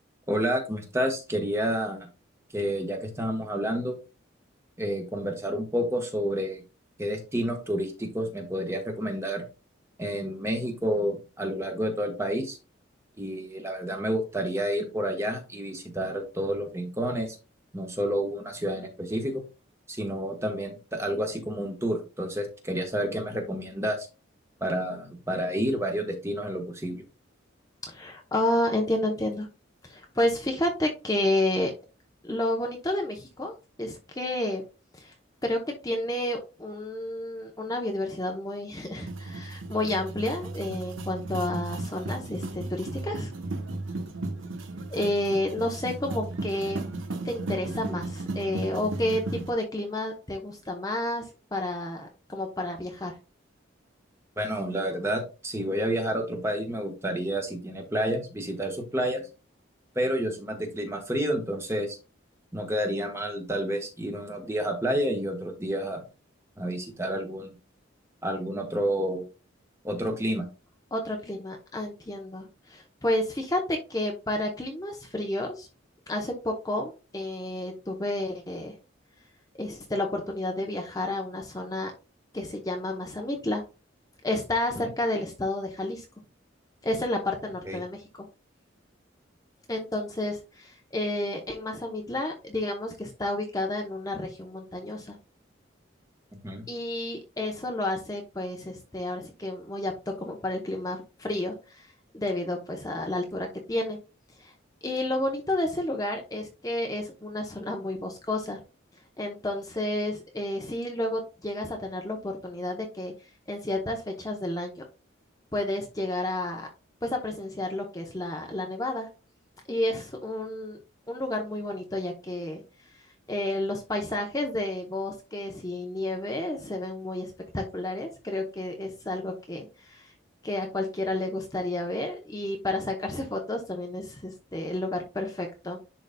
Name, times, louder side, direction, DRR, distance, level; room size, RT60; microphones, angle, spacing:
voice 1, 0.3-2.1 2.5-4.0 4.8-6.6 7.0-9.4 10.0-12.6 13.2-17.4 17.7-19.4 19.9-24.1 24.6-27.0 54.4-59.2 59.9-62.0 62.5-66.0 66.6-67.5 68.2-69.2 69.8-70.5 84.8-84.9 87.6-87.8 96.3-96.7, equal, 15° right, 3 dB, 1.2 m, -29 dB
voice 2, 27.8-29.5 29.8-31.7 32.2-33.5 33.8-34.6 34.9-35.1 35.4-43.3 44.9-46.8 47.2-53.2 70.9-75.7 76.1-78.7 79.6-81.9 82.3-83.6 84.2-86.1 86.8-88.0 89.7-95.2 96.7-104.0 104.4-104.5 104.8-108.6 109.2-113.1 113.5-114.8 115.5-116.7 117.0-119.1 119.7-120.8 121.1-122.6 123.3-130.1 130.4-135.8, left 1 dB, 20° left, 2 dB, 0.8 m, -31 dB
sound 1, 39.0-49.5, right 2 dB, 80° right, 1.0 m, -35 dB
10.5 x 3.9 x 2.2 m, 0.31 s
head